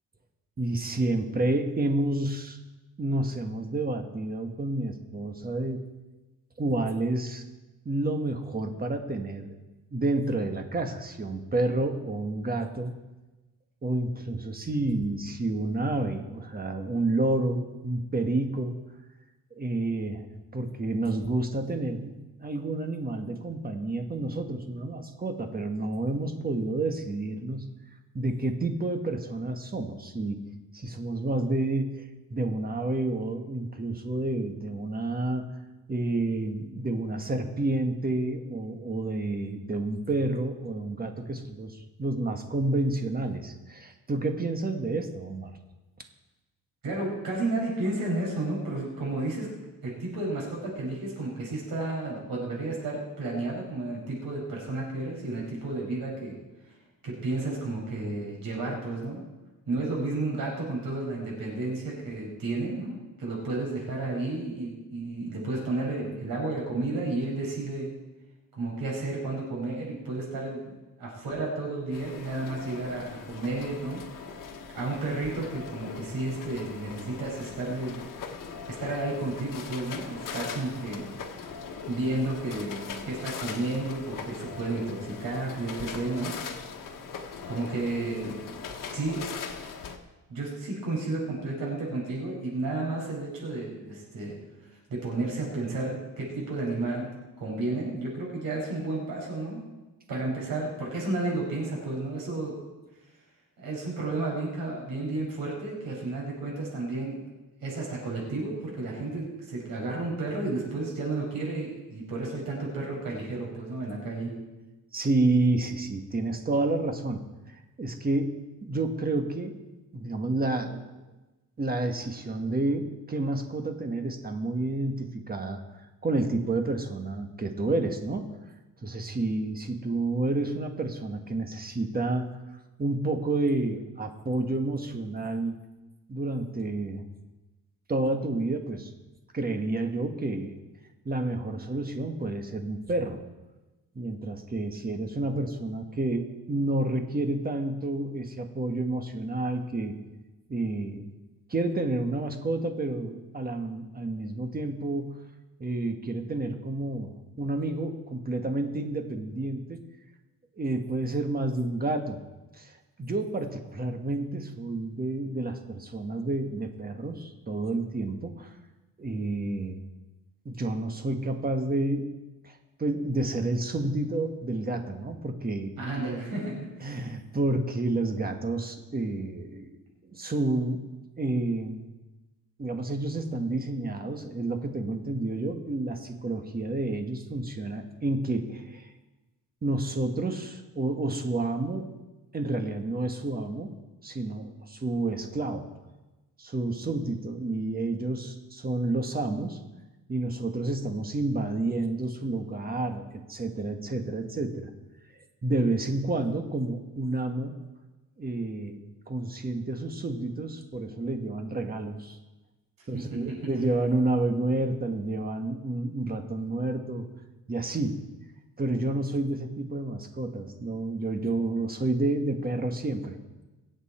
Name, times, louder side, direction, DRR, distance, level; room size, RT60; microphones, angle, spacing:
voice 1, 0.6-2.6 3.0-5.8 6.6-7.4 7.8-9.5 9.9-12.9 13.8-18.8 19.5-20.3 20.5-27.6 28.1-30.4 30.7-32.0 32.3-35.4 35.9-45.5 114.9-119.5 119.9-120.9 121.6-125.6 126.0-128.3 128.8-132.3 132.8-135.6 136.1-137.0 137.9-138.9 139.3-140.6 141.0-143.2 143.9-149.9 150.5-151.0 151.5-155.2 155.6-159.8 160.6-162.2 162.5-168.5 169.0-169.8 170.4-172.1 172.4-175.7 176.8-179.8 180.0-180.8 181.2-181.9 182.6-188.9 189.6-191.9 192.3-193.7 194.0-195.7 196.4-199.6 200.1-204.7 205.4-207.6 208.2-212.2 212.9-217.1 217.5-218.0 218.6-223.2, right 2 dB, 25° right, 6 dB, 1.4 m, -30 dB
voice 2, 46.8-49.5 49.8-56.4 57.0-59.2 59.7-67.9 68.5-74.0 74.7-78.1 78.8-81.1 81.8-86.3 87.5-88.4 88.9-89.2 90.3-94.4 94.9-97.1 97.4-99.6 100.1-102.5 103.6-107.2 107.6-114.3 175.8-176.7 212.9-213.7, right 2 dB, 85° right, -2 dB, 5.8 m, -32 dB
sound 1, 71.9-90.0, left 6 dB, 65° left, 1.5 m, -40 dB
23.5 x 8.1 x 4.4 m, 1.1 s
cardioid pair, 135°, 35 cm